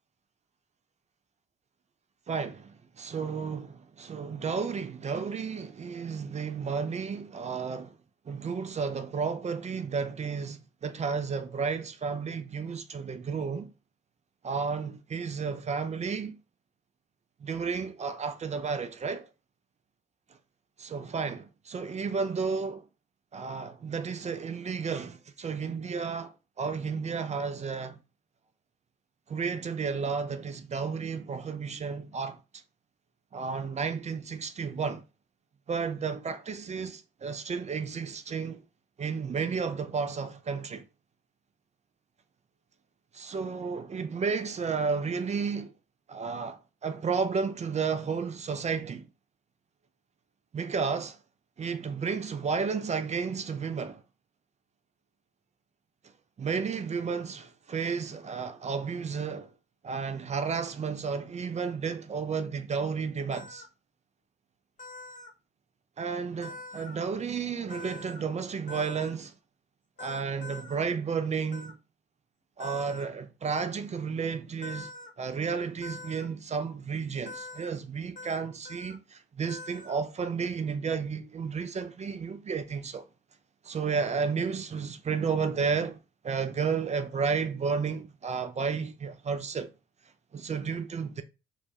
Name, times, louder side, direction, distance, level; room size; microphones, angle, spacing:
voice 1, 2.3-7.9 8.3-13.7 14.4-16.3 17.4-19.3 20.8-22.8 23.3-28.0 29.3-32.4 33.3-35.0 35.7-38.6 39.0-40.8 43.1-45.7 46.1-49.1 50.5-51.2 51.6-54.0 56.4-59.5 59.8-63.6 66.0-69.3 70.0-71.8 72.6-74.9 75.2-83.0 83.6-86.0 86.2-89.7 90.3-91.2, right 5 dB, 25° right, 0.3 m, -32 dB
Store Pet Section Squeaky toy, 63.3-63.7 64.8-65.3 66.4-67.0 67.7-68.2 68.7-69.1 70.0-70.8 71.5-71.7 72.6-73.1 74.6-75.1 75.8-76.3 77.3-77.7 78.2-78.4 78.6-79.0 79.5-80.0, left 2 dB, 25° left, 0.5 m, -43 dB
2.2 x 2.0 x 3.3 m
hypercardioid pair, 45°, 30 cm